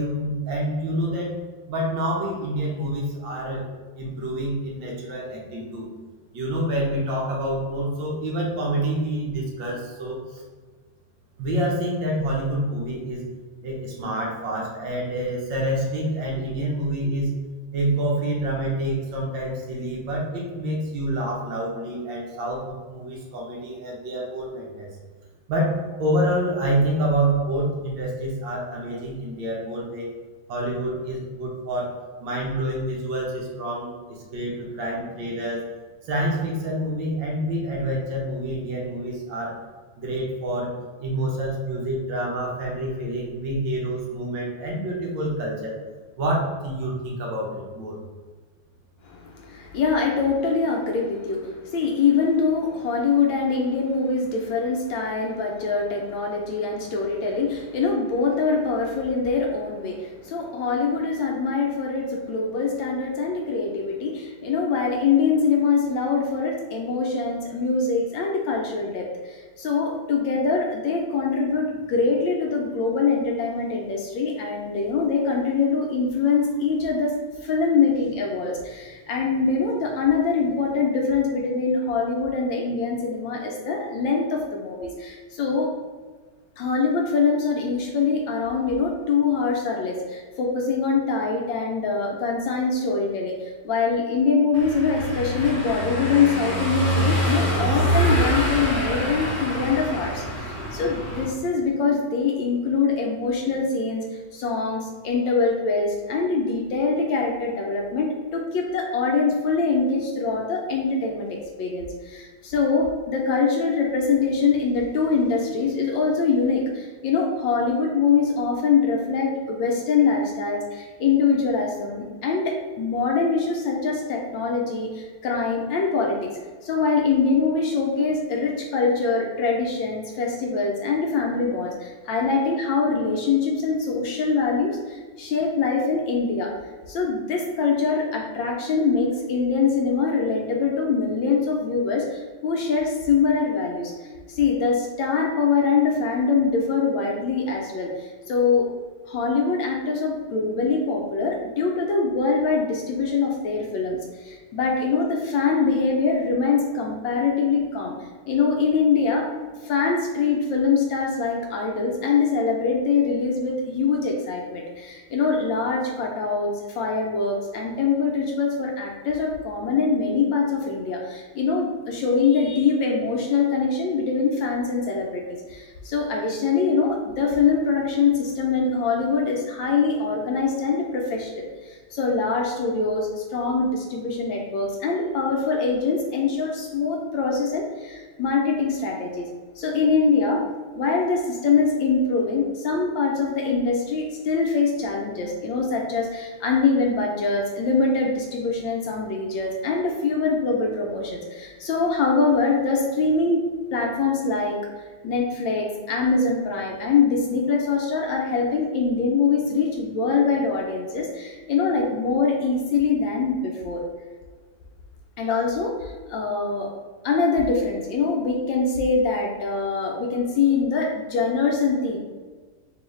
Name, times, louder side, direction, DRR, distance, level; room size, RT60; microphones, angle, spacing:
voice 1, 0.0-1.3 1.7-3.7 4.0-5.9 6.3-10.4 11.4-13.3 13.6-17.3 17.7-24.9 25.5-30.1 30.5-31.9 32.2-35.6 36.0-39.6 40.0-40.7 41.0-45.7 46.2-48.0, right 1 dB, 70° right, -2 dB, 1.5 m, -27 dB
voice 2, 49.0-77.1 77.4-85.7 86.6-104.0 104.3-126.3 126.6-136.5 136.9-143.9 144.3-148.7 149.1-157.9 158.3-159.3 159.6-175.2 175.5-189.3 189.6-190.4 190.7-203.4 203.7-213.8 215.2-216.7 217.0-222.0, left 4 dB, 75° left, 0 dB, 1.2 m, -23 dB
Car passing by / Engine, 94.5-101.3, equal, 15° left, 0.5 m, -25 dB
3.9 x 3.0 x 3.0 m, 1.4 s
omnidirectional pair, 2.3 m